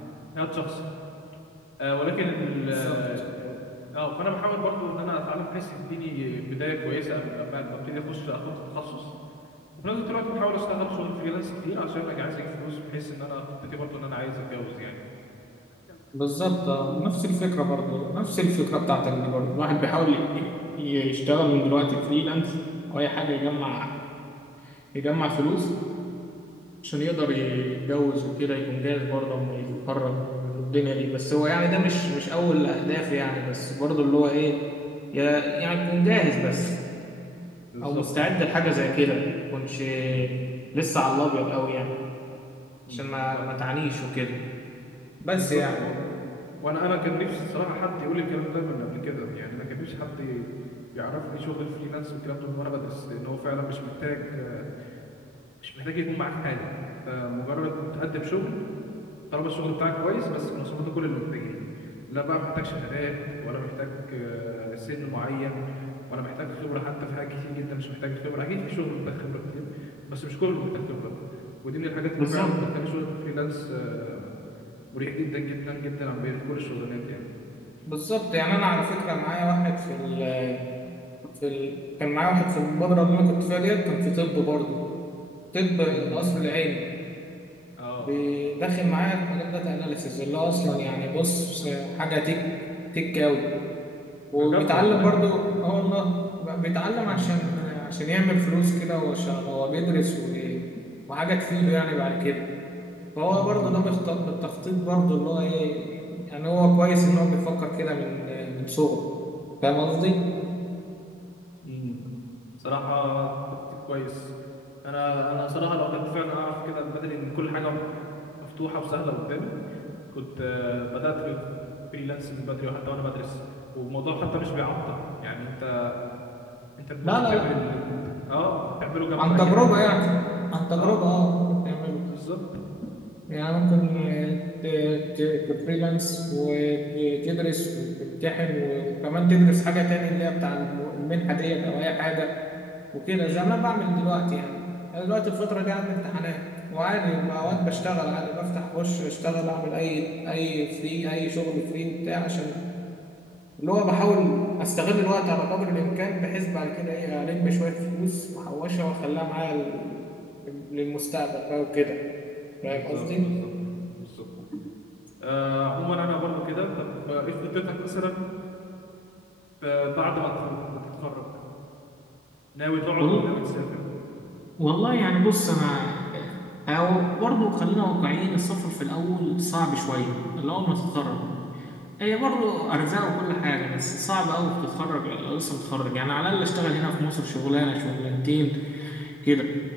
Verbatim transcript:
هياخد شخصي. آه ولكن اه فانا بحاول برضو ان انا اتعلم بحيث يديني بدايه كويسه قبل ما ابتدي اخش اخد تخصص. وفي نفس الوقت بحاول اشتغل شغل فريلانس كتير عشان اجهز لي فلوس بحيث ان انا خطتي برضو ان انا عايز اتجوز يعني. بالظبط آه، نفس الفكرة برضه نفس الفكرة بتاعتك دي برضه الواحد بيحاول ي- ي- يشتغل من دلوقتي فريلانس أو أي حاجة يجمع يجمع فلوس عشان يقدر يتجوز وكده يكون جاهز برضه لما يتخرج من الدنيا دي. بس هو يعني ده مش مش أول أهدافي يعني، بس برضه اللي هو إيه يا- يعني يكون جاهز بس أو بالظبط. مستعد لحاجة زي كده، ما يكونش لسه على الأبيض أوي يعني عشان ما ما تعانيش وكده بس بالظبط يعني. اه. وانا انا كان نفسي الصراحه حد يقول لي الكلام ده من قبل كده يعني. انا كان نفسي حد يعرفني شغل الفريلانس والكلام ده من وانا بدرس، لان هو فعلا مش محتاج مش محتاج يكون معاك حاجه. انت مجرد تقدم شغل، طالما الشغل بتاعك كويس بس المواصفات ده كل اللي محتاجين. لا بقى محتاج شهادات ولا محتاج آه، سن معين ولا محتاج خبره. حتى في حاجات كتير جدا مش محتاج خبره. اكيد في شغل محتاج خبره كتير بس مش كله محتاج خبره. ودي من الحاجات اللي فعلا بالظبط بتخلي شغل الفريلانس آه، مريح جدا جدا جدا عن بقية كل الشغلانات يعني. بالظبط يعني انا على فكره معايا واحد في ال في ال... كان معايا واحد في المبادره اللي انا كنت فيها ديت، كان في طب برضه، طب القصر العيني. اه بيدخل معايا في مجال داتا اناليسيز اللي هو اصلا يعني بص حاجه تك تك قوي. بجد وبيتعلم والله. برضه اه والله بيتعلم عشان عشان يعمل فلوس كده، هو شا- هو بيدرس و- وحاجه تفيده يعني بعد كده. فهو برضه ده بيخط- بالتخطيط برضه اللي هو ايه يعني، هو كويس ان هو بيفكر كده من من صغره. فاهم قصدي؟ امم صراحة تفكير كويس. أنا أنا صراحة لو كنت فعلا أعرف كده بدل إن كل حاجة مفتوحة وسهلة قدامي كنت آه، بدأت في فريلانس من بدري وحتى وأنا بدرس. والموضوع حتى مش بيعطل يعني. أنت أنت لا ممكن لا تعمل لا، ال- أه تعمله جنب عن أي تجربة حاجة. يعني، عن تجربة اه أه ممكن تعمله. بالظبط. يعني ممكن ت- ت- تفريلانس وتدرس وتمتحن وكمان تدرس حاجة تاني اللي هي بتاع المنحة ديت أو أي حاجة وكده زي ما أنا بعمل دلوقتي يعني. أنا دلوقتي الفترة دي عندي امتحانات وعادي أوقات بشتغل عادي، بفتح وش أشتغل أعمل أي أي فري أي شغل فري بتاع عشان اللي هو بحاول استغل الوقت على قدر الامكان بحيث بعد كده ايه الم شويه فلوس واحوشها واخليها معايا لل- للمستقبل بقى وكده. فاهم بالظبط قصدي؟ بالظبط بالظبط. آه عموما أنا برضو كده. طب آه، إيه خطتك مثلا آه، بعد ما تتخرج ما تتخرج؟ ناوي تقعد ولا ناوي وال- تسافر؟ والله يعني بص انا أو برضه خلينا واقعيين، السفر في الاول صعب شويه اللي اول ما تتخرج. هي برضه ارزاق وكل حاجه بس صعب قوي تتخرج لو لسه متخرج يعني. على الاقل اشتغل هنا في مصر شغلانه شغلانتين كده.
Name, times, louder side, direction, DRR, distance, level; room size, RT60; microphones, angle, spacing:
voice 1, 0.3-0.8 1.8-3.6 3.9-9.1 9.8-15.0 15.9-16.0 37.7-38.7 40.0-40.2 42.9-43.5 45.3-46.1 46.6-50.5 50.9-54.6 55.6-56.7 57.1-58.5 59.3-61.6 62.1-65.6 66.1-71.1 71.6-74.3 74.9-77.3 85.9-86.2 87.8-88.1 94.3-95.1 97.1-97.4 103.3-103.8 111.6-112.1 112.6-113.6 113.9-114.3 114.8-117.9 118.4-119.5 120.1-121.4 121.9-123.4 123.7-126.0 126.9-128.0 128.3-129.9 130.7-131.0 132.0-132.4 143.2-143.5 147.4-147.6 162.7-163.3 164.0-164.2 165.2-168.2 169.6-171.2 172.5-173.9 180.9-181.2, left 1 dB, 80° left, 0 dB, 2.2 m, -30 dB
voice 2, 16.1-22.5 22.9-23.9 24.9-25.7 26.8-34.6 35.1-36.7 37.8-40.3 40.7-41.9 42.9-44.4 45.2-45.8 72.2-72.6 77.9-80.7 81.4-84.8 85.5-86.9 88.1-92.5 92.9-93.5 94.3-100.6 101.1-102.5 103.2-109.0 109.6-110.3 127.0-127.5 129.2-130.2 130.5-132.1 132.8-132.9 133.3-142.3 142.9-144.6 144.9-152.6 153.6-160.0 160.4-162.0 162.6-163.3 164.5-164.6 173.0-173.2 174.6-176.3 176.7-181.2 181.6-181.7 182.0-189.4, equal, 10° left, -1 dB, 1.2 m, -25 dB
24.5 x 18.0 x 2.9 m, 2.8 s
head